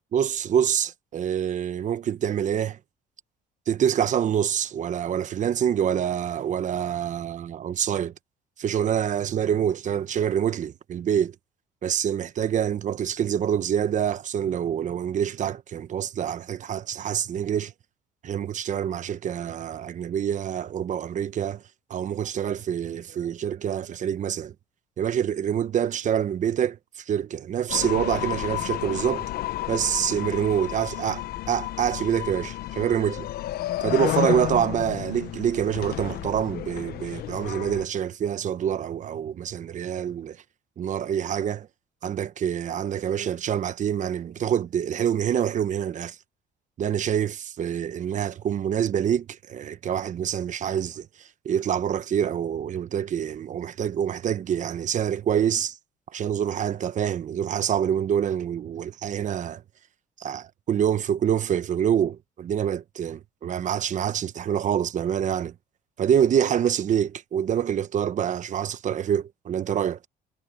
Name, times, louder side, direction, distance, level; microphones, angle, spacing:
voice 1, 0.1-2.8 3.7-8.1 8.6-11.3 11.8-17.7 18.2-21.6 21.9-24.5 25.0-29.3 29.7-33.3 33.8-40.4 40.8-41.7 42.0-46.2 46.8-51.1 51.4-55.8 56.1-59.6 60.2-65.5 66.0-70.0, right 9 dB, 45° right, 1.0 m, -26 dB
sound 1, 27.7-37.9, left 14 dB, 65° left, 0.8 m, -31 dB
cardioid pair, 110°, 17 cm